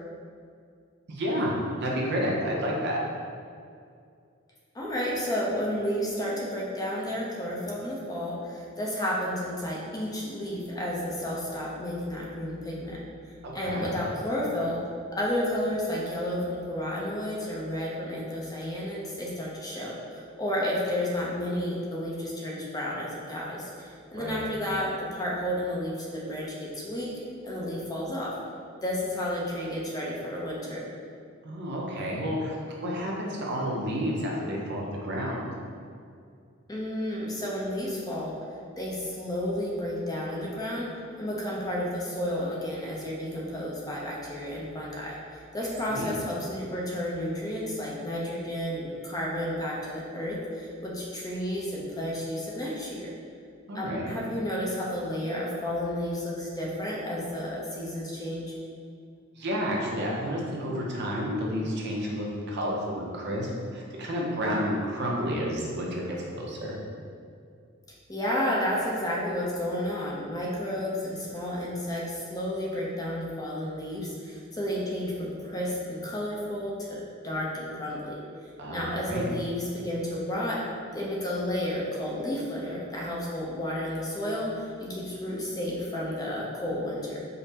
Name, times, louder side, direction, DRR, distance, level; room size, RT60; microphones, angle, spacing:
voice 1, 1.1-3.0 13.4-14.0 24.1-24.5 31.4-35.5 45.9-46.1 53.7-54.1 59.4-66.8 78.6-79.2, equal, 55° right, -2 dB, 0.6 m, -30 dB
voice 2, 4.7-13.0 13.5-14.8 15.1-27.1 27.4-28.3 28.8-30.9 36.7-38.3 38.8-40.9 41.2-53.1 53.7-58.5 68.1-78.2 78.7-80.6 80.9-87.2, left 1 dB, 20° left, -4 dB, 0.5 m, -31 dB
5.2 x 2.0 x 2.8 m, 2.3 s
head